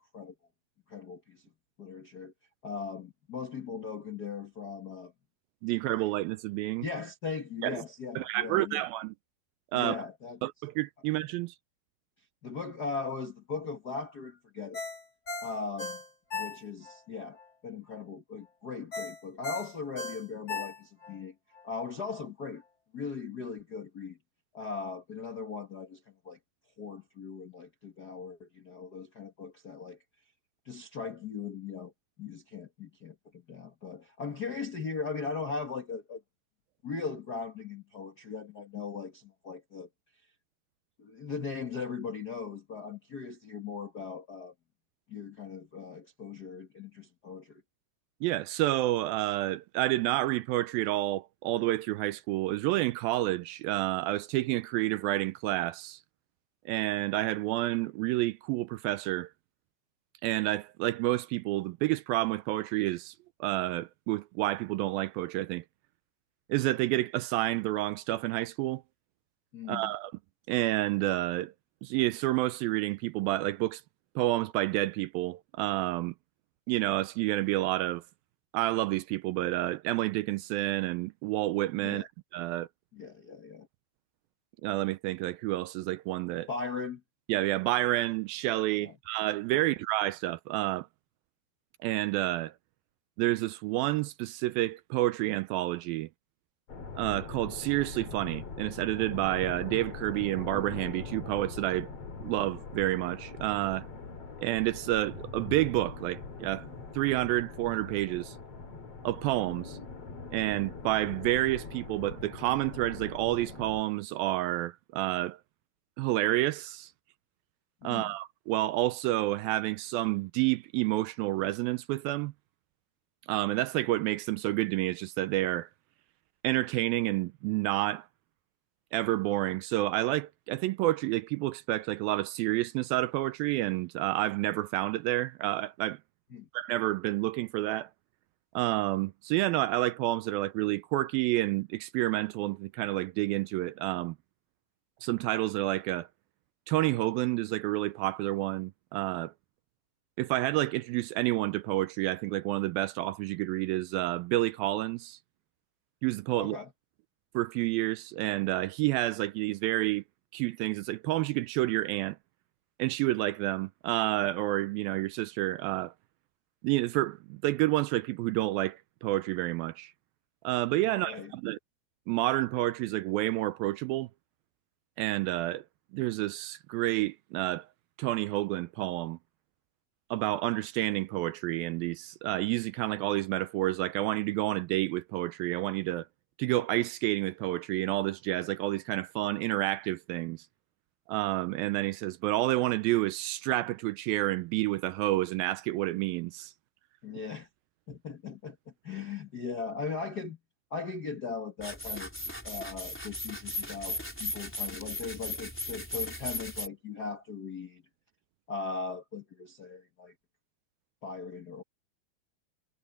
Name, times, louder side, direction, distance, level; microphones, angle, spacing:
voice 1, 0.9-1.4 1.8-2.3 2.6-5.1 6.8-8.8 9.7-10.4 12.4-14.8 15.4-16.0 16.3-21.3 21.6-22.6 22.9-24.2 24.5-26.4 26.8-30.0 30.6-31.9 32.2-36.2 36.8-39.9 41.0-44.5 45.1-47.6 69.5-69.9 81.8-82.1 82.9-83.7 86.5-87.0 88.8-88.9 117.8-118.1 136.3-136.5 156.4-156.7 170.8-171.3 197.0-197.5 197.9-198.6 198.8-200.4 200.7-202.1 202.4-207.8 208.5-210.1 211.0-211.6, left 5 dB, 70° left, 0.9 m, -39 dB
voice 2, 5.6-6.8 7.6-7.8 8.2-9.1 9.7-10.0 10.4-11.5 48.2-56.0 56.7-59.3 60.2-63.1 63.4-65.6 66.5-68.8 69.7-70.1 70.5-71.5 71.8-73.8 74.2-76.1 76.7-78.0 78.5-82.7 84.6-86.5 87.3-90.9 91.8-92.5 93.2-96.1 97.0-101.9 102.2-103.9 104.4-106.7 106.9-108.4 109.0-109.8 110.3-115.4 116.0-116.9 117.8-122.3 123.3-125.7 126.4-128.1 128.9-136.0 136.5-137.9 138.6-144.2 145.0-146.1 146.7-149.3 150.2-155.2 156.0-156.6 157.3-160.0 160.3-162.2 162.8-165.9 166.6-169.9 170.4-171.6 172.1-174.1 175.0-175.6 175.9-177.7 178.0-179.2 180.1-186.1 186.4-190.5 191.1-196.5, right 17 dB, 80° right, 2.2 m, -29 dB
Ringtone, 14.7-17.0 17.4-17.5 18.9-21.2 21.6-21.7, left 3 dB, 20° left, 3.0 m, -37 dB
sound 1, 96.7-113.8, left 4 dB, 40° left, 3.5 m, -42 dB
sound 2, 201.6-206.7, left 1 dB, 5° left, 3.0 m, -37 dB
omnidirectional pair, 4.5 m